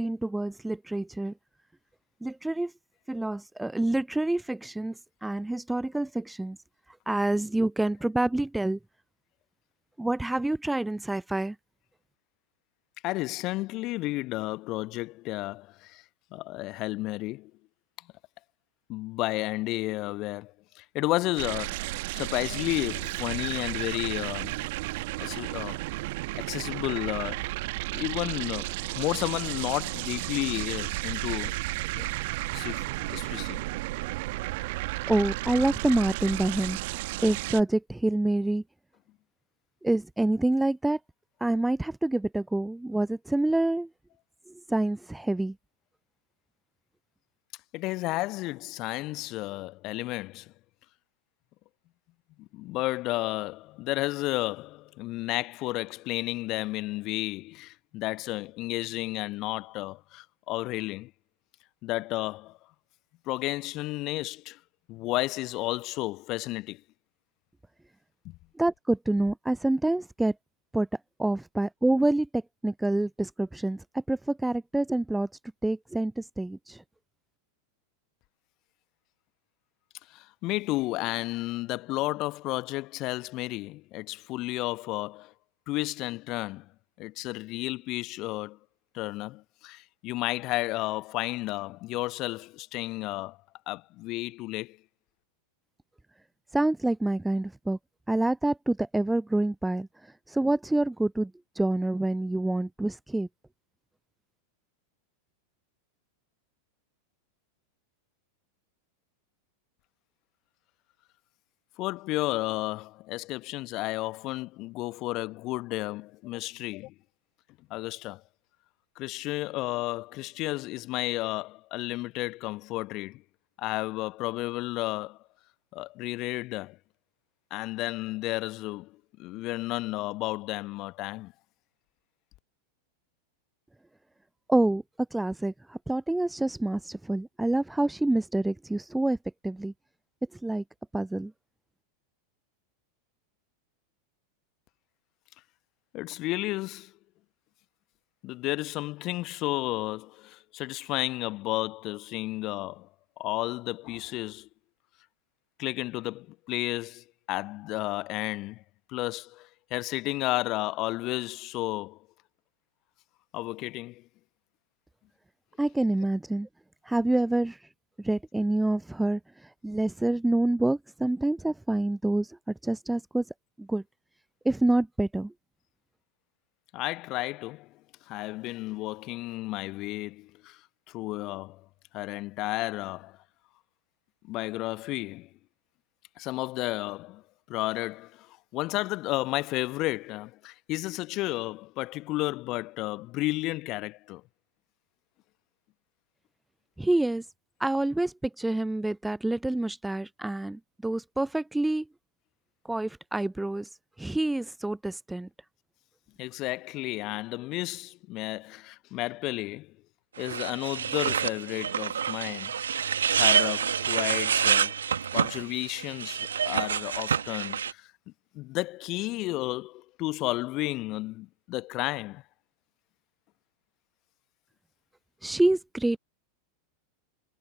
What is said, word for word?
lean towards literature. Literary philos- uh, literary fictions and historical fictions. As you can probably tell, what have you tried in sci-fi? I recently read uh, Project uh, uh, Hail Mary by Andy uh, Weir. It was uh, surprisingly funny and very uh, acce- uh, accessible, uh, even uh, more someone not deeply uh, into sci- Oh, I love the Martin by him. If Project Hail Mary is anything like that, I might have to give it a go. Was it similar? Science heavy. It has, has its science uh, elements, but uh, there has a knack for explaining them in way that's uh, engaging and not uh, overhauling. That uh, protagonist voice is also fascinating. That's good to know. I sometimes get put off by overly technical descriptions. I prefer characters and plots to take center stage. Me too, and the plot of Project Sales Mary, it's fully of a twist and turn. It's a real page uh, turner. You might have, uh, find uh, yourself staying uh, up way too late. Sounds like my kind of book. I'll add that to the ever growing pile. So, what's your go to genre when you want to escape? For pure uh, exceptions, I often go for a good uh, mystery. Augusta. Christian, uh, Christians is my uh, unlimited comfort read. I have uh, probably uh, uh, reread, uh, and then there is uh, we're none about them uh, time. Oh, a classic. Her plotting is just masterful. I love how she misdirects you so effectively. It's like a puzzle. It's really is. There is something so uh, satisfying about uh, seeing uh, all the pieces click into the place at the end. Plus, her sitting are uh, always so advocating. I can imagine. Have you ever read any of her lesser known works? Sometimes I find those are just as good, good, if not better. I try to. I've been working my way through uh, her entire uh, biography. Some of the uh, product ones are the uh, my favorite. Uh, he's a, such a uh, particular but uh, brilliant character. He is. I always picture him with that little mustache and those perfectly coiffed eyebrows. He is so distant. Exactly, and the Miss Mar- Marpelli is another favorite of mine. Her uh, quiet uh, observations are often the key uh, to solving the crime. She's great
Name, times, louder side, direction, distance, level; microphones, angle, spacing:
voice 1, 0.0-1.3 2.2-2.7 3.1-4.9 5.2-6.6 7.1-8.8 10.0-11.6 35.1-36.8 37.2-38.6 39.8-41.0 41.4-43.9 44.7-45.5 68.6-70.3 70.7-70.9 71.2-75.3 75.6-76.8 96.5-97.8 98.1-99.9 100.3-101.3 101.6-103.3 134.5-134.8 135.1-139.2 139.4-139.7 140.4-140.6 140.9-141.3 165.6-166.5 166.9-167.6 168.0-169.2 169.6-172.4 172.6-173.2 173.6-173.8 174.4-175.3 196.8-197.2 197.6-201.9 202.6-203.7 204.0-205.3 225.2-226.0, right 2 dB, 5° right, 0.4 m, -27 dB
voice 2, 13.0-16.0 16.3-17.5 18.9-24.7 25.2-25.8 26.3-27.5 27.9-31.5 31.9-32.1 32.5-33.6 47.7-50.5 52.4-61.1 61.8-62.6 63.3-64.6 64.9-66.8 68.2-68.4 80.1-85.3 85.7-86.7 87.0-88.6 88.9-93.4 93.7-94.8 111.8-116.9 117.7-118.2 119.0-123.2 123.6-125.2 125.7-126.8 127.5-131.3 145.9-146.9 148.2-152.9 153.2-154.5 155.6-158.6 158.9-162.0 163.3-164.0 176.7-177.8 178.1-180.6 180.9-181.7 181.9-183.2 184.2-185.3 186.2-187.2 187.5-194.2 206.2-209.7 210.2-212.5 213.2-214.8 215.1-217.9 218.3-222.2, left 19 dB, 40° left, 1.1 m, -32 dB
sound 1, 21.4-37.6, right 21 dB, 50° right, 1.3 m, -33 dB
sound 2, 210.2-217.7, right 7 dB, 70° right, 1.7 m, -27 dB
figure-of-eight pair, 90°, 0 cm